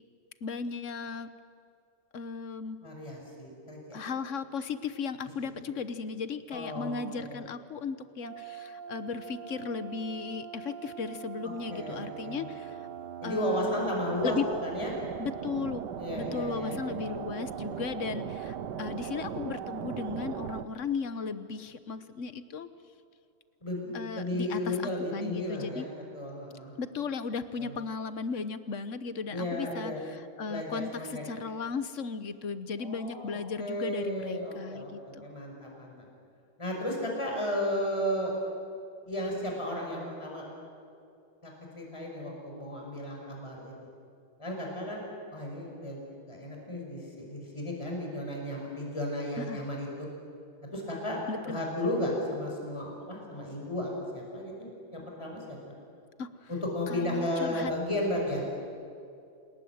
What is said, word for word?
banyak, mmm, Variasi kerja. hal-hal positif yang aku dapat juga di sini. Jadi kayak mengajarkan Oh. aku untuk yang, eee, berpikir lebih efektif dari sebelumnya gitu. Oke oke. Artinya, Jadi wawasan tambah mmm, luas lebih gitu kan ya? betul Iya iya betul iya. wawasan lebih luas juga dan, eee, di sini aku bertemu dengan orang-orang yang lebih maksudnya itu Leb eee, lebih di atas ilmunya aku lebih kan tinggi gitu. lah ya, Jadi betul, heeh. betul yang udah punya pengalaman banyak banget gitu dan Iya aku bisa, iya, eee, belajar sama kontak mereka. secara langsung gitu. Jadi banyak belajar Oke juga dari oke mereka gitu. oke, mantap mantap. Nah terus Kakak, eee, yang siapa orang yang pertama Kakak ceritain nih waktu mau ambil langkah baru itu? Kan Kakak kan, "Wah ini udah nggak enak nih di si di sini kan di zona nyam di zona yang Heeh. nyaman itu." Nah terus Kakak Betul. curhat dulu nggak sama semua apa, sama ibu atau siapa gitu? Yang pertama siapa? Oh, Untuk mau pindah kalau ke curhat bagian berarti ya?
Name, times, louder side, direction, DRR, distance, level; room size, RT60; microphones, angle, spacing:
voice 1, 0.4-1.3 2.1-2.8 3.9-12.9 13.2-13.9 14.2-14.5 15.2-15.8 16.2-22.7 23.9-25.9 26.8-35.3 49.4-49.6 51.3-51.6 56.2-56.5 56.9-57.7, left 5 dB, 45° left, 12 dB, 1.2 m, -36 dB
voice 2, 2.8-4.0 6.5-7.4 11.7-12.5 13.2-14.9 16.0-17.1 23.6-26.8 27.6-27.7 29.3-30.0 30.5-31.2 32.8-36.0 36.6-38.3 39.1-40.4 41.4-43.7 44.4-45.1 45.3-46.0 46.3-50.1 50.7-54.5 54.9-55.6 56.5-58.4, left 1 dB, 15° left, -1 dB, 5.7 m, -34 dB
sound 1, 8.2-20.7, right 8 dB, 60° right, 1.5 m, -39 dB
28.0 x 20.5 x 9.5 m, 2.5 s
omnidirectional pair, 2.2 m